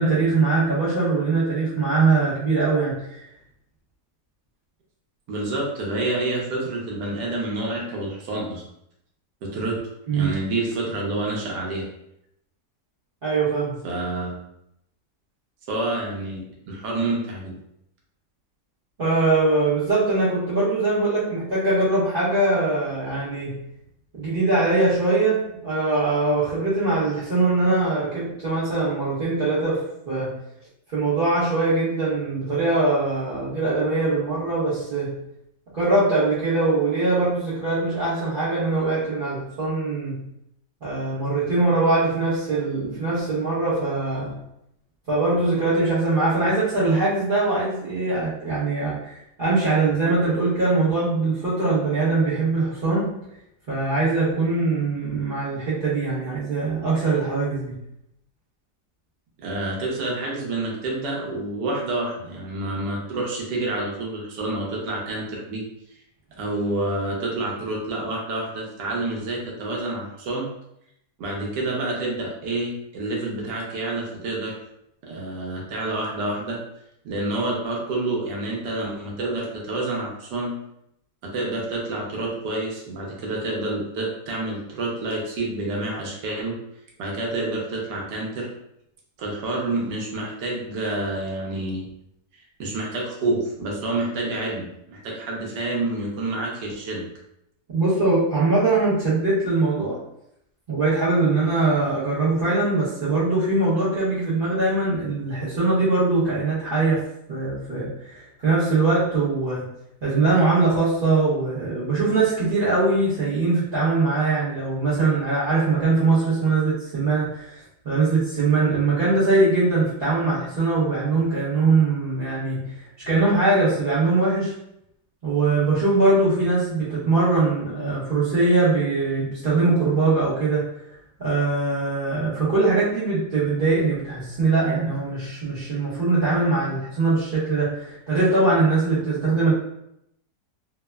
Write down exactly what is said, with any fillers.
تاريخ معاها كبشر ولينا تاريخ معاها كبير قوي يعني. بالظبط، ما هي هي فطرة البني آدم إن هو يركب الحصان أصلا، فطرته امم. يعني، دي الفطرة اللي هو نشأ عليها. ايوه فاهم. ف فهو يعني الحوار ممتع جدا. آه بالظبط، انا كنت برضو زي ما بقول لك محتاج اجرب حاجه يعني جديده عليا شويه. انا آه، خبرتي مع الحصان ان انا ركبت مثلا مرتين ثلاثه في في موضوع عشوائي جدا بطريقه غير ادميه بالمره، بس جربت قبل كده وليا برضو ذكريات مش احسن حاجه ان انا وقعت من على الحصان آه، مرتين ورا بعض في نفس ال... في نفس المره. ف فبرضه ذكرياتي مش احسن معاه، فانا عايز اكسر الحاجز ده وعايز ايه أت- يعني امشي على ال- زي ما انت بتقول كده الموضوع بالفطره، البني ادم بيحب الحصان، فعايز اكون مع الحته دي يعني، عايز اكسر الحواجز دي. آه، تكسر الحاجز بإنك تبدأ واحدة واحدة يعني، ما, ما تروحش تجري على طول بالحصان أو تطلع كانتر بيه، أو آه، تطلع تروت. لأ، واحدة واحدة تتعلم إزاي تتوازن على الحصان. بعد كده بقى تبدأ إيه الليفل بتاعك يعلى، فتقدر آه تعلى واحدة واحدة. لأن هو الحوار كله يعني، أنت لما تقدر تتوازن على الحصان هتقدر تطلع تروت كويس، وبعد كده تقدر ت- تعمل تروت لايت سيت بجميع أشكاله. بعد كده تقدر تطلع كانتر. فالحوار مش محتاج آه، يعني مش محتاج خوف، بس هو محتاج علم، محتاج حد فاهم يكون معاك يرشدك. بص هو عامه انا اتشددت للموضوع وبقيت حابب ان انا اجربه فعلا، بس برضه في موضوع كده بيجي في دماغي دايما، الحصانه دي برضه كائنات حيه في في في نفس الوقت، ولازم لها معامله خاصه، وبشوف ناس كتير قوي سيئين في التعامل معاها. يعني لو مثلا عارف مكان في مصر اسمه نزلة السمان ولا نزلة السمان، المكان ده سيء جدا في التعامل مع الحصانه، وبيعاملوهم كانهم يعني مش كانهم حاجه، بس بيعاملوهم وحش. وبشوف برضو في ناس بتتمرن آه، فروسية بي- بيستخدموا كرباج أو كده. آه، فكل الحاجات دي بت- بتضايقني، بتحسسني لا يعني هو مش مش المفروض نتعامل مع الحصانة بالشكل ده. ده غير طبعا الناس اللي بتستخدم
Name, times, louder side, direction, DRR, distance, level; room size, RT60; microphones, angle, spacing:
voice 1, 0.0-3.3 10.1-10.3 13.2-13.8 19.0-23.6 24.1-30.4 30.9-35.2 35.7-40.3 40.8-44.5 45.1-53.2 53.7-57.8 97.7-100.0 100.7-107.0 107.3-109.7 110.0-117.6 117.8-122.8 123.0-124.5 125.2-130.7 131.2-139.5, right 3 dB, 45° right, -13 dB, 0.8 m, -22 dB
voice 2, 5.3-8.6 9.4-9.8 10.1-11.8 13.8-14.3 15.7-17.6 59.4-65.6 66.4-70.5 71.2-74.5 75.0-76.6 77.0-80.5 81.2-86.5 87.0-88.5 89.2-91.8 92.6-97.1, right 2 dB, 80° right, -2 dB, 1.3 m, -28 dB
3.3 x 2.0 x 2.2 m, 0.79 s
omnidirectional pair, 1.8 m